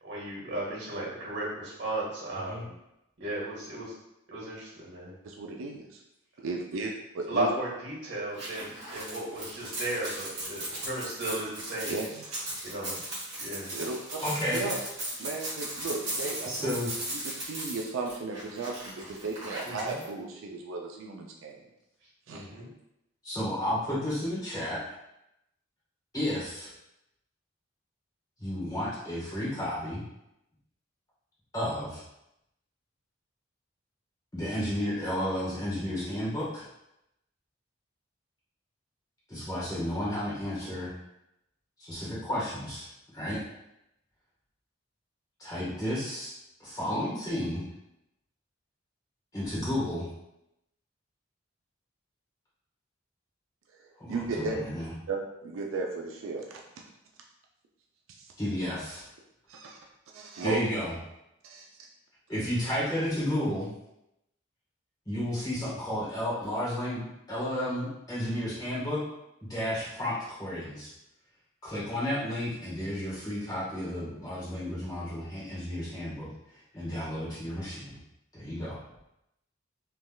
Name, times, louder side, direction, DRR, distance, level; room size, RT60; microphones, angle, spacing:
voice 1, 0.0-2.7 3.2-3.9 4.3-5.1 7.3-12.0 12.6-13.0 13.4-13.7 19.6-20.0 22.3-22.7, right 1 dB, 60° right, -6 dB, 1.4 m, -35 dB
voice 2, 5.2-6.0 6.4-7.5 11.8-12.2 13.7-14.2 14.5-14.8 15.2-16.7 17.2-21.6 22.3-22.5 54.1-54.6 55.1-56.4 56.8-56.9 58.2-58.3 59.5-59.8 60.1-60.6 61.4-61.7, right 3 dB, 85° right, 1 dB, 0.4 m, -35 dB
sound 1, 8.3-20.0, right 1 dB, 30° right, 1.3 m, -37 dB
voice 3, 14.2-14.7 16.5-16.9 23.2-24.9 26.1-26.7 28.4-30.0 31.5-32.0 34.3-36.6 39.3-40.9 41.8-42.9 43.1-43.4 45.4-46.3 46.6-47.6 49.3-50.1 54.1-54.9 58.4-59.0 60.4-60.9 62.3-63.7 65.1-69.0 69.4-70.9 71.6-76.3 76.7-78.0 78.3-78.8, left 1 dB, 20° left, -9 dB, 1.2 m, -32 dB
3.4 x 3.1 x 2.2 m, 0.86 s
head